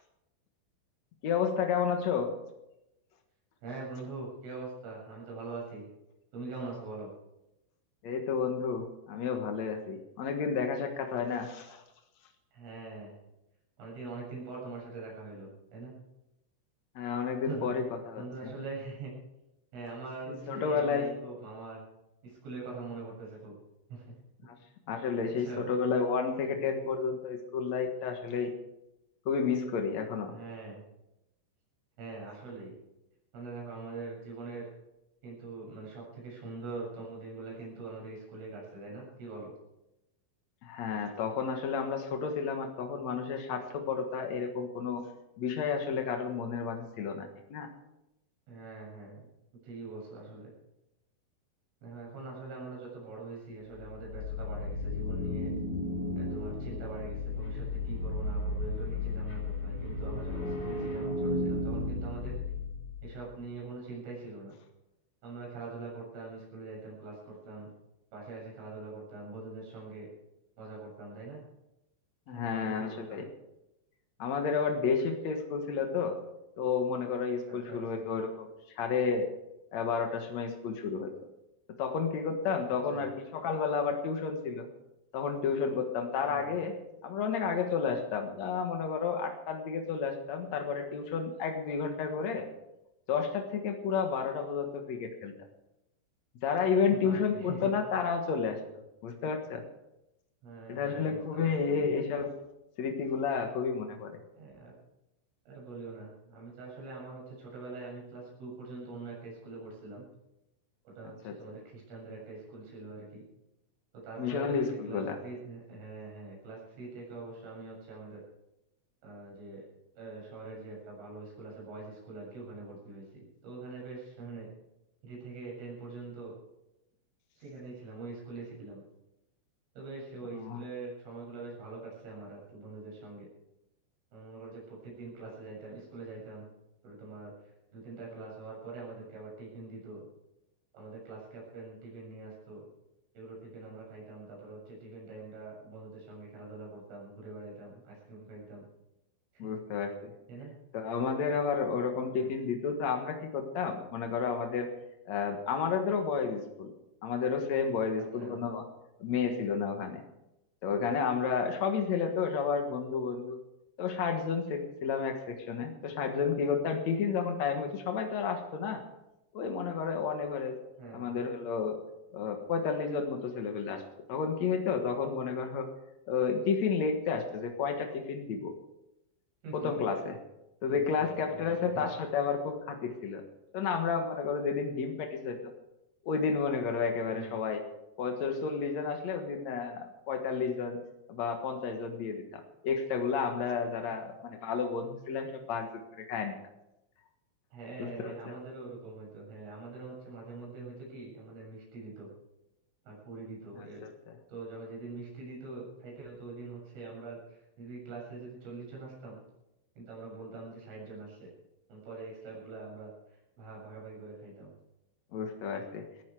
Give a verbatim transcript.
কি অবস্থা, কেমন আছো? হ্যাঁ বন্ধু, কি অবস্থা? আমি তো ভালো আছি। তুমি কেমন আছো বলো? এই তো বন্ধু, আমিও ভালোই আছি। অনেকদিন দেখা সাক্ষাৎ হয় না। হ্যাঁ, অনেকদিন অনেকদিন পর তোমার সাথে দেখা হইলো, তাই না? হ্যাঁ, অনেকদিন পরই কথা বন্ধু হচ্ছে। আসলে হ্যাঁ, আমার সেই স্মৃতি ছোটবেলায়, বললেই খুব আমার স্কুলের কথা মনে পড়তেছে খুব। আস- আসলে সেই বুঝছো? ছোটবেলায় ওয়ান থেকে টেন পর্যন্ত স্কুল লাইফটা আসলেই খুবই মিস করি এখনো। হ্যাঁ, হ্যাঁ, আসলেই মানে দেখো আমাদের জীবনের কিন্তু মানে সব থেকে সুন্দরতম দিনগুলো কিন্তু আমাদের স্কুলে কাটছে, তাই না? কি বলো? হ্যাঁ, তখন আসলে আমরা ছোট ছিলাম, আর তখন মানুষের স্বার্থপরতা এরকম কোনো বিষয় আসলে কারোর মনের মাঝে ছিল না, ঠিক না? হ্যাঁ, হ্যাঁ, ঠিকই বলছো আসলে। দেখো এখন আসলে আমরা যত বড় হয়েছি আসলে আমাদের ব্যস্ততা বাড়ে গেছে জীবন নিয়ে। আহ, তোমার চিন্তা বাড়ে গেছে, ভবিষ্যতে কি করব না করবো এগুলো নিয়ে চিন্তা ভাবনা করতে হয়। কিন্তু আমরা যখন স্কুলে ছিলাম, ছোট ছিলাম, তখন কিন্তু আমাদের এসব নিয়ে কোনো চিন্তাই ছিল না। আমরা খেলাধুলা করতাম, স্কুলে যাইতাম, ক্লাস করতাম, বাসায় এসে খেলাধুলা করতাম, বন্ধুদের সঙ্গে মজা করতাম, তাই না? হ্যাঁ, এগুলোই আসলে করতাম। আমাদের আবার ডে শিফটে স্কুল ছিল তো। তো মনে করো স্কুল আচ্ছা, শুরু আচ্ছা, হইতো ওইরকম সাড়ে আহ, বারোটার সময় স্কুল শুরু হইতো। তো তখন কি করতাম, তখন আচ্ছা। আর কি সকালবেলা আবার টিউশন ছিল। তখন টিউশন করতাম তার হুম। আগে। আমরা অনেক আগে চলে আসতাম, আহ, মনে করো আটটার দিকে চলে আসতাম, তারপরে টিউশন এক দুই ঘন্টা করে দশটা থেকে পুরা বারোটা পর্যন্ত ক্রিকেট খেলতাম। যারা ইভেন টিউশন বাইরে। করতো না তারাও চলে আসতো, বুঝতে পারছো? হ্যাঁ, এটা হ্যাঁ, আসলে বুঝতে খুবই পারছি। এ- এসব স্মৃতিগুলা খুবই মনে পড়ে। আহ, আর বলিও না। আমি তো আসলে আমার হচ্ছে ছোটবেলায় আমি ক্লাস টু পর্যন্ত অন্য একটা স্কুলে পড়ছিলাম। ওটা আচ্ছা, হচ্ছে আচ্ছা। তোমাদের খ্রিস্টানদের একটা স্কুল ছিল আর কি। তো তারপরে মিশনারি হচ্ছে স্কুল ক্লাস গুলা। থ্রি। হ্যাঁ, হ্যাঁ, ক্লাস থ্রি থেকে অবশ্য আমি হচ্ছে আমাদের আহ, যে আহ, শহরের যে একটা ভালো স্কুল আছে, বয়েজ স্কুল আর কি, ওখানে ভর্তি হয়েছি। তো ওখানে বেশ মানে থ্রি থেকে টেন পর্যন্ত সেখানেই ছিলাম, ওই স্কুলেই ছিলাম। তো বেশ ওই ও, স্কুলের সময়গুলো বেশ ভালো কাটছে আমার আর কি, বন্ধুদের সঙ্গে। আমার মনে করো যে প্রত্যেকদিন ক্লাসে যাইতাম, স্কুলে যাইতাম। তারপরে তোমার দু তিনটা ক্লাস হওয়ার পরে আমাদেরকে আবার টিফিন দিত। আমাদের ক্লাস ক্যাপ্টেন টিফিন নিয়ে আসতো, এগুলো টিফিন আমরা খাইতাম। তারপরে হচ্ছে টিফিন টাইমটা বন্ধুদের সঙ্গে খেলাধুলা করতাম, ঘুরে বেড়াইতাম, আইসক্রিম খাইতাম। বুঝতে পারছি। তাই না? তো আমাদের আবার ওরকম টিফিন দিত, তো আমরা কি করতাম মনে করো আমাদের আহ আমাদেরও বয়েজ স্কুল, আমাদেরও সেম বয়েজ স্কুল, আচ্ছা, কোনো মেয়ে ছিল না ওখানে। তো ওখানে আমরা সবই ছেলে, তো সবার বন্ধু বন্ধু। তো ষাট জন সে- ছিলাম এক সেকশনে। তো ষাট জন কি করতাম, টিফিন যখন টাইম হইতো সবাই তো আর আসতো না। ওই মনে করে অন এভারেজ হ্যাঁ, আমাদের হলো আহ, পঁয়তাল্লিশ জন মতো ছেলে পেলে আসতো। তখন কি হইতো, তখন মনে করো টিফিন লিখতে আসতো যে কয়টা টিফিন দিব প্রথম ক্লাসে। তো যে বুঝতে ক্লাস পারছি, ক্যাপ্টেন হ্যাঁ, আছে হ্যাঁ। তার সাথে আবার খুব খাতির ছিল। তো না, আমরা মনে করো যেদিন ডিম প্যাটিস হইতো ওই দিন মনে করো একেবারে হুম। সবাই পঁয়তাল্লিশ চল্লিশ জন আসলে ওই দিন পঁয়তাল্লিশ জন বা পঞ্চাশ জন দিয়ে দিতাম। এক্সট্রা গুলা আমরা যারা মানে ভালো বন্ধু ছিলাম সব ভাগযোগ করে খায় নিতাম, হ্যাঁ, বুঝতে হ্যাঁ, পারছো? আমাদেরও ওরকম হইতো। হ্যাঁ, আমাদেরও হচ্ছে মাঝে মধ্যে হয়তো কি আমাদের মিষ্টি দিত আর পুরি দিত এ, আচ্ছা, আচ্ছা। তো যখন যেদিন মিষ্টি দিত খাইতে হতো, ওই দিন হচ্ছে আমরা যদি ক্লাসে যদি চল্লিশ জন আসতাম, কিন্তু আমরা বলতাম যে ষাট জন আসছে। উম, পরে এক্সট্রা গুলা আমরা ভা- ভাগাভাগি করে খাইতাম। বুঝতে পারছি।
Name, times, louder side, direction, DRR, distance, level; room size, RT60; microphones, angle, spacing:
voice 1, 1.2-2.3 8.0-11.8 16.9-18.5 20.5-21.1 24.4-24.5 24.9-28.5 29.2-30.3 40.6-45.0 45.4-47.7 72.3-73.3 74.2-76.2 76.6-78.5 78.7-79.3 79.7-81.1 81.8-84.7 85.1-86.7 87.0-92.5 93.1-95.3 96.4-99.6 100.7-102.3 102.8-104.2 111.2-111.6 114.2-115.2 130.3-130.6 149.4-150.1 150.7-154.7 155.0-156.7 157.0-158.6 159.0-160.0 160.6-163.4 163.8-168.8 169.3-170.6 170.9-171.7 172.1-173.8 174.1-175.7 176.1-178.5 179.5-180.2 180.6-183.2 183.5-185.5 186.0-187.6 188.0-190.8 191.1-195.7 196.0-196.3 197.8-198.4 203.6-204.2 215.1-215.9, left 6 dB, 90° left, 5 dB, 1.5 m, -31 dB
voice 2, 3.6-5.9 6.3-7.1 12.5-13.2 13.8-15.9 17.5-17.7 18.2-19.1 19.7-21.8 22.2-23.5 23.9-24.1 25.2-25.7 26.4-26.7 30.3-30.8 32.0-32.7 33.3-34.6 35.2-39.5 48.5-49.3 49.6-50.5 51.8-55.5 56.2-62.4 63.0-64.6 65.2-67.7 68.1-70.1 70.6-71.4 72.3-73.3 77.5-78.0 82.9-83.1 86.3-86.6 96.9-97.7 100.4-101.9 104.3-104.7 105.5-110.1 110.9-113.2 113.9-118.2 119.0-119.6 120.0-124.5 125.0-126.3 127.4-128.8 129.8-133.3 134.1-136.5 136.8-137.3 137.7-140.1 140.7-142.7 143.1-148.7 149.4-149.5 150.3-150.5 152.1-152.3 158.2-158.4 170.8-171.2 179.4-179.7 180.7-181.8 187.1-187.3 197.5-202.1 202.8-203.9 204.3-209.2 209.8-211.3 211.7-212.9 213.4-214.5, right 3 dB, 70° right, -3 dB, 9.8 m, -43 dB
sound 1, 53.7-63.1, left 2 dB, 35° left, 3.2 m, -34 dB
19.0 x 15.0 x 4.8 m, 0.90 s
omnidirectional pair, 5.7 m